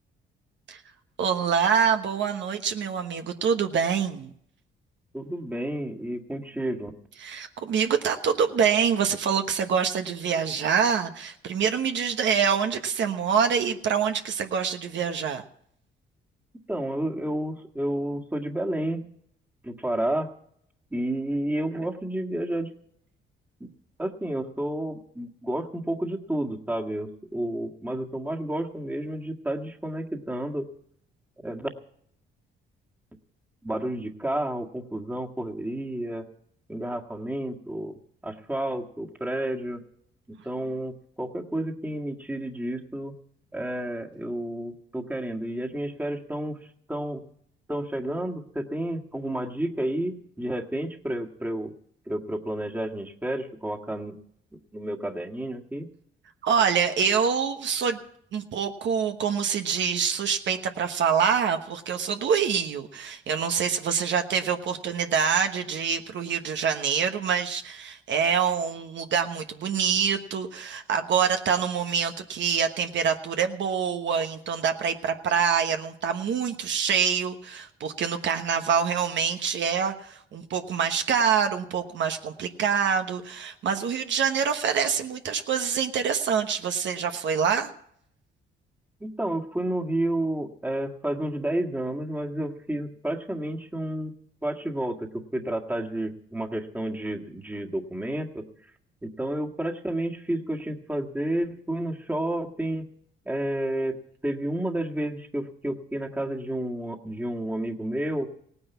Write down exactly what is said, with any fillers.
Olá, boa noite, meu amigo. Tudo bem? Tudo bem, e contigo? Comigo tá tudo bem. Você falou que você gosta de viajar. Primeiro me diz, é, onde que você mora e para onde que você gosta de viajar? Então, eu, eu, eu sou de Belém, no Pará, e eu gosto de viajar. De, assim, eu sou, gosto um pouco de tudo, sabe? Eu, o, mas o que eu mais gosto mesmo é de estar desconectando é, da barulho de carro, confusão, correria, engarrafamento, asfalto, prédio. Então, qualquer coisa que me tire disso, é, eu estou querendo. E as minhas férias estão estão estão chegando. Você tem alguma dica aí, de repente, para eu, para eu, para eu, para eu planejar as minhas férias, para colocar no, no meu caderninho aqui? Olha, eu sou um pouco, como se diz, suspeita para falar, porque eu sou do Rio. Eu não sei se você já teve a oportunidade de ir para o Rio de Janeiro, mas é um lugar muito bonito. Agora está no momento que a temperatura é boa, então dá para ir para a praia, não está muito cheio, porque no carnaval realmente é um pouco mais caro, um pouco mais complicado. Mas o Rio de Janeiro oferece muitas coisas interessantes. Você já foi lá? Então, eu fui no Rio é, faz uns dez anos, mas eu fiz praticamente um bate-volta, que eu fui tratar de uma questão de, de documento. Então, eu praticamente fiz o que eu tinha que fazer, fui no shopping. é, teve uma das vezes que eu, que eu fiquei na casa de um, de um amigo meu,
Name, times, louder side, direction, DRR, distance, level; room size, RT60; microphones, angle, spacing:
voice 1, 1.2-4.3 7.2-15.4 56.4-58.0 58.3-87.7, right 7 dB, 65° right, 6 dB, 1.2 m, -25 dB
voice 2, 5.1-6.9 16.7-19.0 19.6-20.3 20.9-22.7 23.6-23.7 24.0-30.7 31.4-31.7 33.6-36.3 36.7-39.8 40.3-43.1 43.5-46.6 46.9-47.2 47.7-51.7 52.1-54.2 54.7-55.9 89.0-94.1 94.4-98.5 99.0-102.8 103.3-104.0 104.2-108.3, right 1 dB, 10° right, 2 dB, 1.8 m, -30 dB
17.0 x 9.6 x 7.0 m, 0.67 s
cardioid pair, 90°, 20 cm